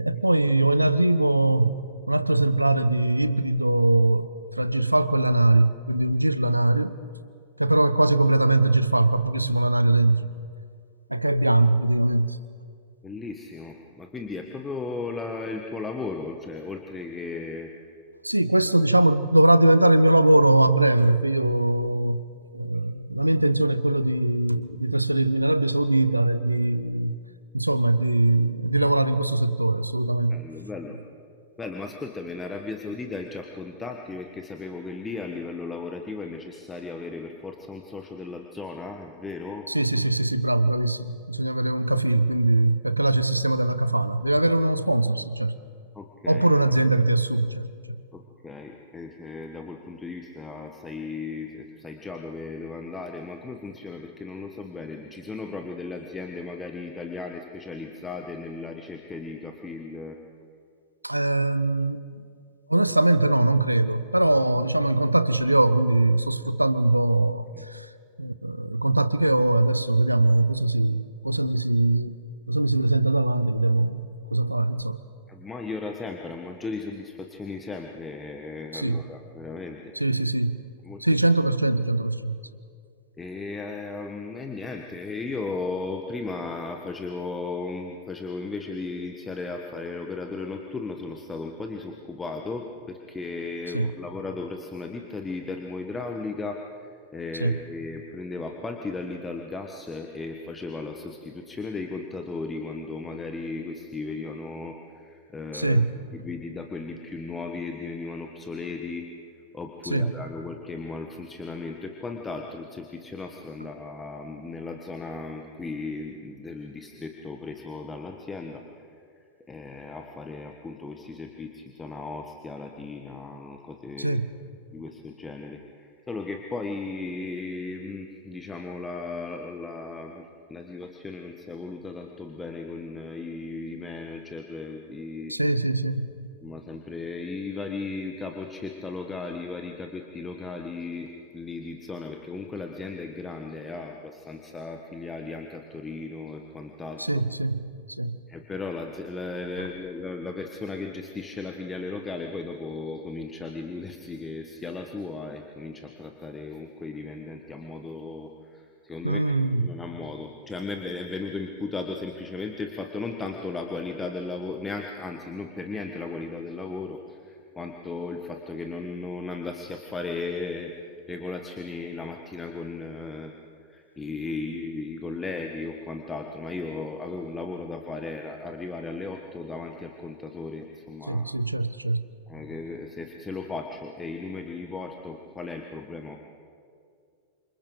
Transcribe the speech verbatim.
E poi ho in arrivo un altro esemplare di ibrido tra Gisfafa e Denali, quindi un cisbanario, che però è quasi come l'erede Gisfafa, un pochissimo l'erede dentro. Anche è bianco, praticamente. Bellissimo, ma quindi è proprio la- il tuo lavoro, cioè oltre che... Sì, questo diciamo dovrà diventare il mio lavoro a breve. Io, eh, la mia intenzione è quella di, di trasferirmi nell'Arabia Saudita e di, insomma, di, di lavorare in questo settore, assolutamente. Bello, bello. Bello, ma ascoltami, in Arabia Saudita hai già contatti perché sapevo che lì a livello lavorativo è necessario avere per forza un socio della zona, è vero? Sì, sì, sì, sì, sì, bravo, bravissimo. Bisogna avere un cafino, quindi, perché là c'è il sistema della cafata. Deve avere uno sponsor, se c'è. Ok, Oppure un'azienda che assume. ok, e se da quel punto di vista sai, sai già dove, dove andare, ma come funziona? Perché non lo so bene, ci sono proprio delle aziende magari italiane specializzate nella ricerca di Kafil? Ehm, onestamente no, non credo, però diciamo, i contatti ce li ho, quindi sto sfruttando un po' eh, i contatti che ho, adesso vediamo cosa, si, cosa, ci si, cosa mi si presenta davanti, vediamo cosa fare, insomma. Migliora sempre, a maggiori soddisfazioni sempre, eh, Sì, allora, veramente. sì, sì, sì, sì, Molto sì, interessante. cento per cento, cento per cento, sì, sì. E, ehm, e niente, io prima facevo, facevo invece di iniziare a fare l'operatore notturno, sono stato un po' disoccupato perché ho Sì, lavorato presso una ditta di termoidraulica sì, eh, che prendeva appalti dall'Italgas e faceva la sostituzione dei contatori quando magari questi venivano sì, eh, sostituiti da quelli più nuovi e divenivano obsoleti oppure sì. avranno qualche malfunzionamento e quant'altro. Il servizio nostro andava nella zona qui del distretto preso dall'azienda eh, a fare appunto questi servizi, zona Ostia, Latina, Sì, cose di questo genere. Solo che poi, mh, diciamo, la, la- la situazione non si è evoluta tanto bene con i, i manager, i, sì, sì, sì. ma sempre i vari capocetta locali, i vari capetti locali lì di zona, perché comunque l'azienda è grande, ha abbastanza filiali anche a Torino e Sì, quant'altro. sì, sì, sì, sì. E però la, la- la- la persona che gestisce la filiale locale poi dopo comincia ad illudersi che sia la sua e comincia a trattare comunque i dipendenti a modo, secondo Mm, me non a mm. modo, cioè a me è venuto imputato semplicemente il fatto non tanto la qualità del lavoro, neanche, anzi non per niente la qualità del lavoro, quanto il fatto che non, non andassi a fare le colazioni la mattina con eh, i, i colleghi o quant'altro, ma io avevo un lavoro da fare, era arrivare alle otto davanti al contatore, insomma, Sì, sì, certo, certo. eh, che se, se lo faccio e i numeri li porto, qual è il problema?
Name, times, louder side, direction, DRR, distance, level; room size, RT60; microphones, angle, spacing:
voice 1, 0.0-4.3 4.5-7.0 7.6-10.3 11.1-12.4 18.2-22.2 22.5-27.2 27.5-30.4 39.7-45.6 46.3-47.7 61.0-62.3 62.7-67.9 68.2-72.2 72.5-74.0 74.3-75.0 78.7-79.0 79.9-80.6 81.0-82.4 93.7-93.9 97.4-97.6 105.5-105.9 109.8-110.1 124.0-124.4 135.3-136.2 147.0-147.7 148.0-148.2 159.0-159.7 181.1-182.0, right 2 dB, 85° right, 15 dB, 0.7 m, -21 dB
voice 2, 13.0-17.7 30.3-31.0 31.6-39.7 39.9-40.1 45.9-46.5 48.1-60.2 67.5-67.6 75.3-79.8 80.8-81.0 83.2-96.6 97.1-105.9 106.1-109.1 109.5-118.9 119.5-124.2 124.7-130.2 130.5-135.3 136.4-147.2 148.3-159.2 159.6-170.7 171.1-173.3 173.7-181.3 182.3-186.2, left 3 dB, 15° left, 3 dB, 1.5 m, -36 dB
29.0 x 27.5 x 4.0 m, 2.4 s
figure-of-eight pair, 90°, 0 cm